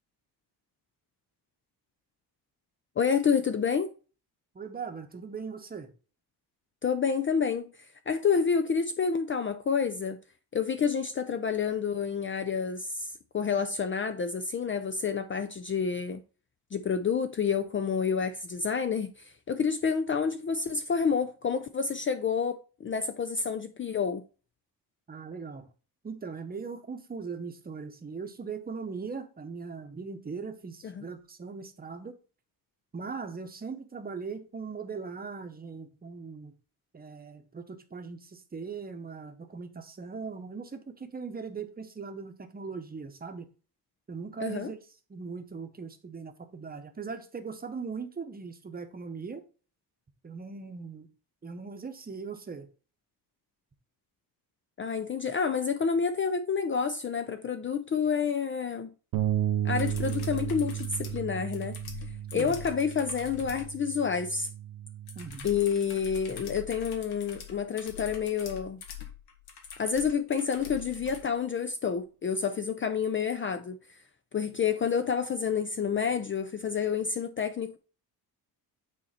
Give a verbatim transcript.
Oi, Arthur, tudo bem? Oi, Bárbara, tudo bem e você? Tô bem também. Arthur, viu, eu queria te perguntar uma coisa. Eu vi que a gente está trabalhando em áreas correlacionadas, assim, né? Você na parte de, de produto e eu como U X designer. Eu queria te perguntar onde que você se formou, como que você chegou nessa posição de P O. Ah, legal. Então, é meio confusa a minha história, assim. Eu estudei economia a minha vida inteira, fiz Aham. graduação, mestrado, mas eu sempre trabalhei com modelagem, com é, prototipagem de sistema, documentação. Eu não sei por que que eu enveredei para esse lado da tecnologia, sabe? Eu nunca Aham. exerci muito o que eu estudei na faculdade. Apesar de ter gostado muito de estudar economia, eu não, eu não exerci, eu sei. Ah, entendi. Ah, mas economia tem a ver com negócio, né? Para produto é. A área de produto é muito multidisciplinar, né? Eu acabei fazendo artes visuais. Uhum. E eu tenho um- uma trajetória meio. Às vezes eu fico pensando que eu devia estar onde eu estou. Eu só fiz um caminho meio errado. Porque quando eu estava fazendo ensino médio, eu fui fazer o ensino técnico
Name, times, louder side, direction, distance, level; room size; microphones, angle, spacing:
voice 1, 3.0-3.9 6.8-7.7 8.1-10.2 10.5-16.2 16.7-24.2 30.8-31.0 44.4-44.7 54.8-58.9 59.6-61.8 62.3-64.5 65.4-68.8 69.8-73.8 74.3-77.8, left 6 dB, 30° left, 0.4 m, -29 dB
voice 2, 4.5-5.9 25.1-25.7 26.0-32.2 32.9-36.5 36.9-43.5 44.1-44.8 45.1-49.4 50.2-51.1 51.4-52.7 62.3-62.6 65.2-65.5, right 5 dB, 25° right, 0.9 m, -39 dB
Bass guitar, 59.1-65.4, right 11 dB, 75° right, 0.9 m, -33 dB
sound 1, 59.7-63.7 65.1-71.3 73.0-73.1, left 8 dB, 75° left, 1.7 m, -44 dB
9.0 x 4.2 x 4.2 m
cardioid pair, 155°, 40 cm